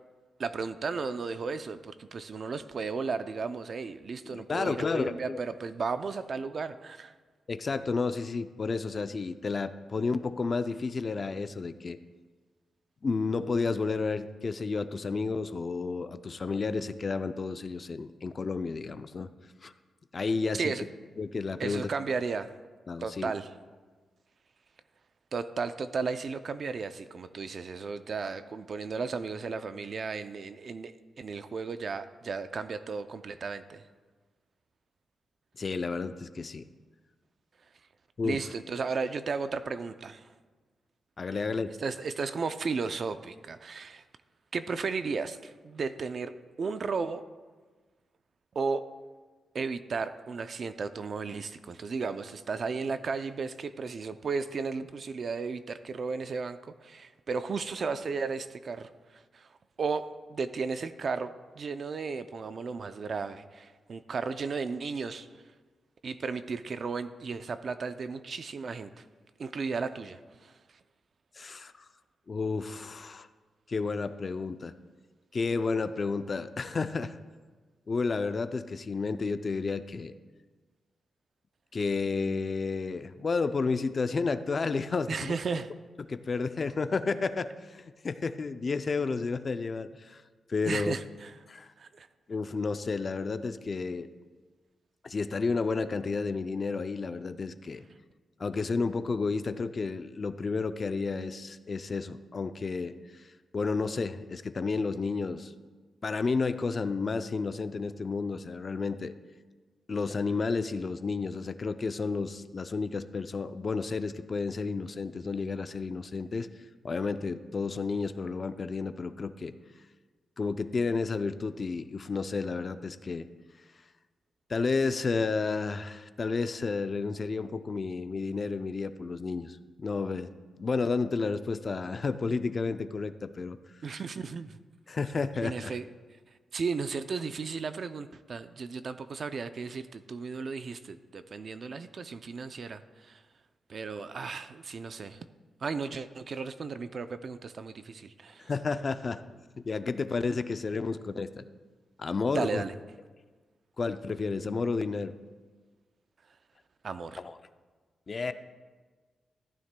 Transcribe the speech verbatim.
La pregunta no, no dijo eso, porque pues uno los puede volar, digamos, hey, listo, no puedo Claro, ir a claro. Colombia, pero pues vamos a tal lugar. Exacto, no, sí, sí, por eso, o sea, si te la ponía un poco más difícil era eso de que no podías volver a ver, qué sé yo, a tus amigos o a tus familiares, se quedaban todos ellos en, en Colombia, digamos, ¿no? Ahí ya Sí, sí eso, que creo que la eso pregunta está cambiaría, claro, sí, total. Total, total, ahí sí lo cambiaría, así como tú dices, eso ya con- poniendo a los amigos y a la familia en, en, en- en el juego ya, ya cambia todo completamente. sí, la verdad es que sí. Listo, Uf, entonces ahora yo te hago otra pregunta. hágale, Esta hágale. es, esta es como filosófica. ¿Qué preferirías? ¿Detener un robo o evitar un accidente automovilístico? Entonces, digamos, estás ahí en la calle y ves que preciso, pues tienes la posibilidad de evitar que roben ese banco, pero justo se va a estrellar este carro. O detienes el carro lleno de, pongámoslo más grave, un carro lleno de niños y permitir que roben y esa plata es de muchísima gente, incluida la tuya. Uf, qué buena pregunta. Qué buena pregunta. Uy, la verdad es que sin mente yo te diría que, que, bueno, por mi situación actual, digamos, tampoco tengo mucho que perder, ¿no? diez euros se van a llevar. Pero, uf, no sé, la verdad es que si estaría una buena cantidad de mi dinero ahí, la verdad es que, aunque suene un poco egoísta, creo que lo primero que haría es, es eso. Aunque, bueno, no sé, es que también los niños, para mí no hay cosa más inocente en este mundo, o sea, realmente los animales y los niños, o sea, creo que son los, las únicas personas, buenos seres que pueden ser inocentes, no llegar a ser inocentes. Obviamente todos son niños, pero lo van perdiendo, pero creo que como que tienen esa virtud y, uf, no sé, la verdad es que... Tal vez, eh, tal vez eh, renunciaría un poco mi, mi dinero y me iría por los niños. No, eh, bueno, dándote la respuesta políticamente correcta, pero En efecto. Sí, ¿no es cierto? Es difícil la pregunta. Yo, yo tampoco sabría qué decirte. Tú mismo lo dijiste, dependiendo de la situación financiera. Pero, ah, sí, no sé. Ay, no, yo no quiero responder mi propia pregunta, está muy difícil. ¿y a qué te parece que cerremos con esta? ¿Amor Dale, o dale. cuál prefieres? ¿Amor o dinero? Amor. Bien.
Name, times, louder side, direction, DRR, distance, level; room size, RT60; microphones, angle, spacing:
voice 1, 0.4-7.1 20.5-20.8 21.6-22.5 23.0-23.5 25.3-33.8 38.2-40.3 41.8-44.0 44.5-46.3 46.6-47.2 48.6-48.8 49.5-59.5 59.8-61.3 61.6-65.3 66.0-69.0 69.4-70.5 85.1-85.7 90.6-91.3 91.8-92.1 133.8-134.6 135.4-135.9 136.5-143.2 143.7-145.3 145.6-148.5 152.3-152.7 156.8-157.2, right 4 dB, 45° right, 11 dB, 0.4 m, -34 dB
voice 2, 4.3-5.4 7.5-12.0 13.0-19.3 19.6-19.7 20.1-20.7 21.2-21.9 22.9-23.3 35.6-36.6 38.2-38.4 41.2-41.7 71.4-71.9 72.3-73.3 73.7-74.7 75.3-77.1 77.9-80.1 81.7-85.3 86.1-90.2 90.5-90.9 91.5-91.7 92.3-94.1 95.0-97.8 98.4-102.9 103.5-105.5 106.0-109.1 109.9-116.5 116.8-119.5 120.4-123.3 124.5-130.3 130.6-133.6 133.9-134.0 134.9-135.7 148.5-149.2 149.6-151.4 152.0-152.6 153.8-155.1 157.2-157.4 158.1-158.3, left 4 dB, 35° left, 11 dB, 0.4 m, -31 dB
14.5 x 12.0 x 2.2 m, 1.4 s
wide cardioid pair, 160°, 0 cm